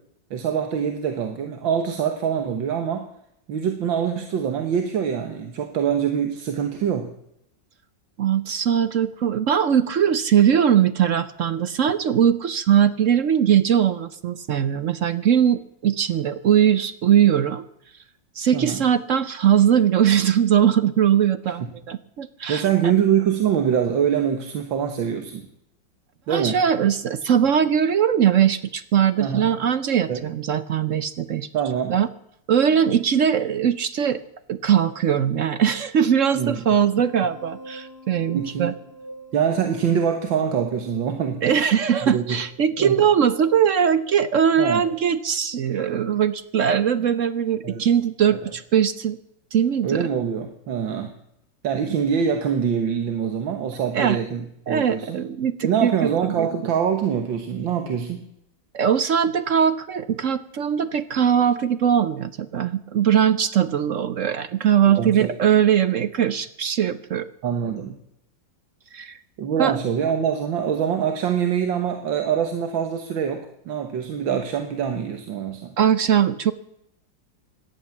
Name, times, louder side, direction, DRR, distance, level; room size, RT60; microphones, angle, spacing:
voice 1, 0.3-3.1 3.5-7.1 18.5-18.8 22.5-25.4 26.3-26.6 29.2-29.5 30.1-30.2 31.5-32.0 36.4-36.6 38.3-38.7 39.3-41.4 42.0-42.4 42.8-43.0 44.6-44.8 47.6-47.8 48.3-48.4 49.8-51.1 51.6-55.2 55.6-58.2 64.9-65.3 67.4-68.0 69.4-75.7, right 8 dB, 80° right, 6 dB, 2.0 m, -24 dB
voice 2, 8.2-17.6 18.4-22.9 26.3-31.5 31.9-32.1 32.5-34.2 34.5-38.7 41.4-49.2 49.5-50.1 53.9-54.2 54.7-56.5 58.7-67.3 68.9-69.2 69.6-69.7 75.8-76.5, right 8 dB, 60° right, 14 dB, 0.8 m, -20 dB
sound 1, 34.8-44.9, right 2 dB, 35° left, 1.8 m, -44 dB
17.5 x 11.5 x 7.1 m, 0.76 s
omnidirectional pair, 2.1 m